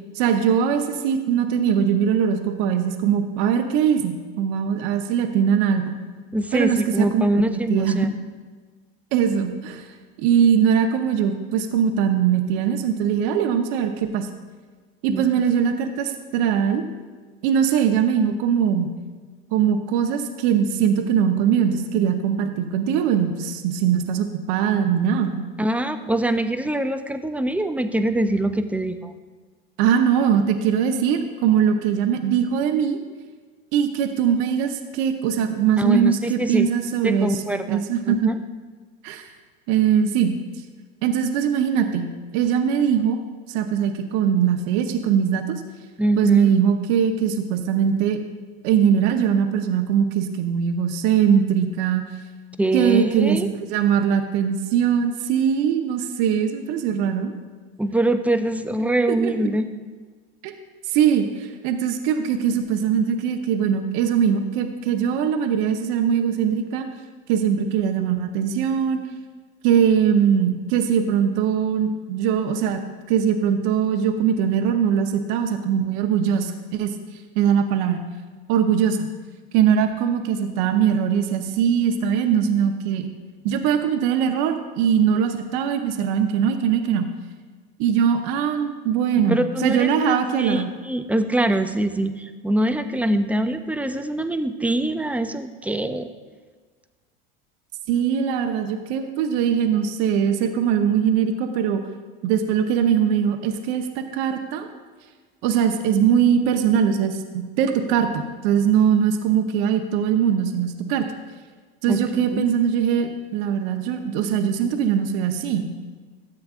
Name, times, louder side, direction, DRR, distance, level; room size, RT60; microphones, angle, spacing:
voice 1, 0.1-5.9 6.5-8.0 9.1-9.9 10.2-14.3 15.0-16.8 17.4-18.9 19.5-25.4 29.8-33.0 33.7-37.4 37.7-38.3 39.0-39.3 39.7-40.3 41.0-42.1 42.3-43.2 43.5-45.6 46.2-48.2 48.6-52.0 52.7-57.3 59.1-59.3 60.4-60.5 60.9-66.9 67.3-69.0 69.6-72.8 73.1-76.9 77.3-78.0 78.5-79.1 79.5-83.1 83.4-87.1 87.8-90.7 97.9-101.8 102.2-104.7 105.4-111.1 111.8-115.7, right 8 dB, 65° right, 6 dB, 0.8 m, -21 dB
voice 2, 6.3-8.1 15.1-15.3 25.6-29.1 35.8-36.7 37.0-38.4 46.0-46.5 52.6-53.5 57.8-59.7 89.3-96.1 111.9-112.4, right 1 dB, 5° right, 9 dB, 0.4 m, -23 dB
13.5 x 7.6 x 2.5 m, 1.4 s
hypercardioid pair, 95°, 31 cm